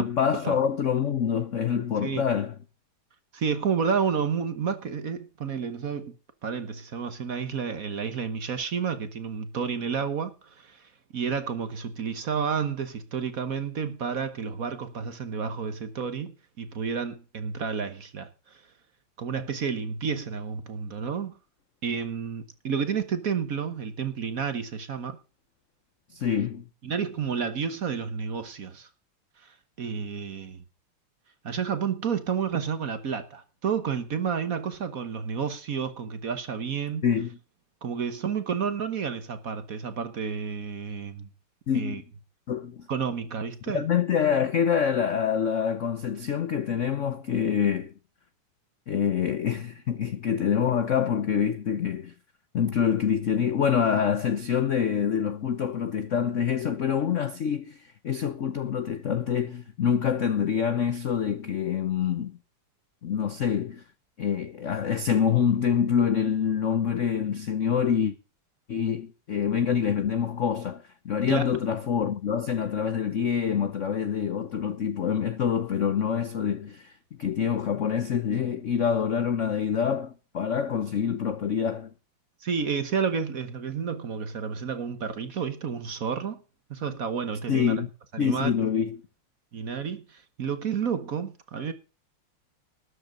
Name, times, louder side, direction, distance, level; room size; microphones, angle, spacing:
voice 1, 0.0-2.6 26.1-26.7 37.0-37.4 41.7-42.0 42.5-42.9 43.7-47.9 48.9-52.1 52.5-62.4 63.0-63.8 64.2-68.2 68.7-76.9 77.2-81.9 87.5-87.9 88.2-89.0, left 7 dB, 70° left, 0.7 m, -26 dB
voice 2, 3.3-6.1 6.4-18.6 19.2-21.3 21.8-25.2 26.8-28.9 29.4-30.6 31.4-37.0 37.8-41.3 41.7-42.0 42.9-43.8 71.3-71.4 82.4-86.4 86.7-87.7 88.1-88.5 89.5-91.7, right 6 dB, 50° right, 1.3 m, -30 dB
13.0 x 10.0 x 5.2 m
omnidirectional pair, 2.4 m